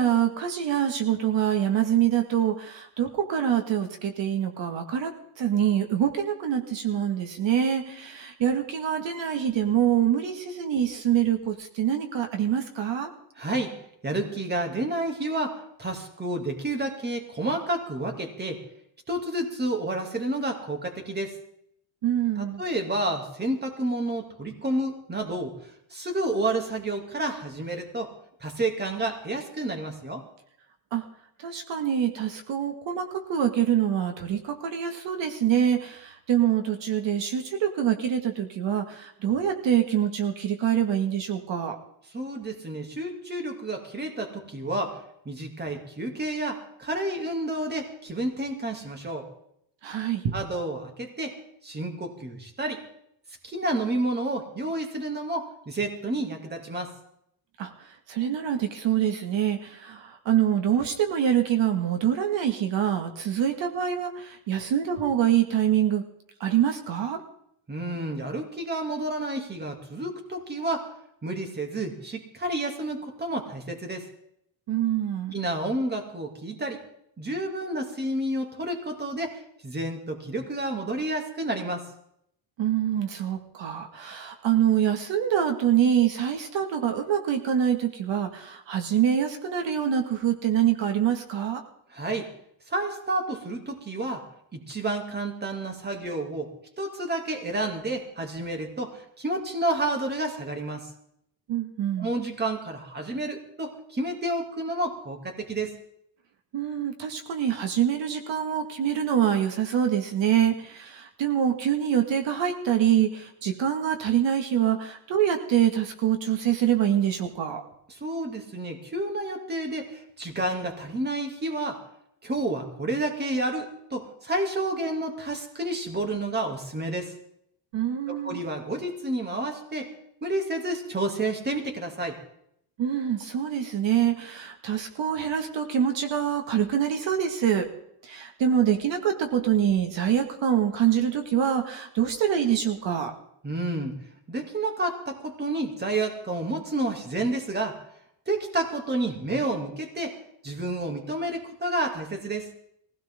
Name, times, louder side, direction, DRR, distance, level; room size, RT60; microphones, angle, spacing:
voice 1, 0.0-13.1 22.0-22.6 30.9-31.1 31.4-41.8 49.8-50.4 57.6-57.7 58.1-66.0 66.4-67.2 74.7-75.3 82.6-91.6 101.5-102.1 106.5-117.6 127.7-128.4 132.8-137.7 138.0-143.1, right 9 dB, 70° right, 5 dB, 2.0 m, -25 dB
voice 2, 13.4-13.7 14.0-18.6 19.1-21.3 22.4-25.5 25.9-28.1 28.4-30.2 42.1-45.0 45.2-49.3 50.3-51.4 51.6-52.8 53.4-56.9 67.7-70.9 71.2-74.0 75.3-76.8 77.2-81.8 91.9-92.3 92.7-94.2 94.5-96.5 96.8-100.9 102.0-105.7 117.9-121.8 122.2-127.1 128.1-129.9 130.2-132.2 143.4-143.9 144.3-147.8 148.3-150.2 150.4-152.5, right 1 dB, 20° right, 3 dB, 2.8 m, -30 dB
22.0 x 16.5 x 3.8 m, 0.71 s
cardioid pair, 155°, 46 cm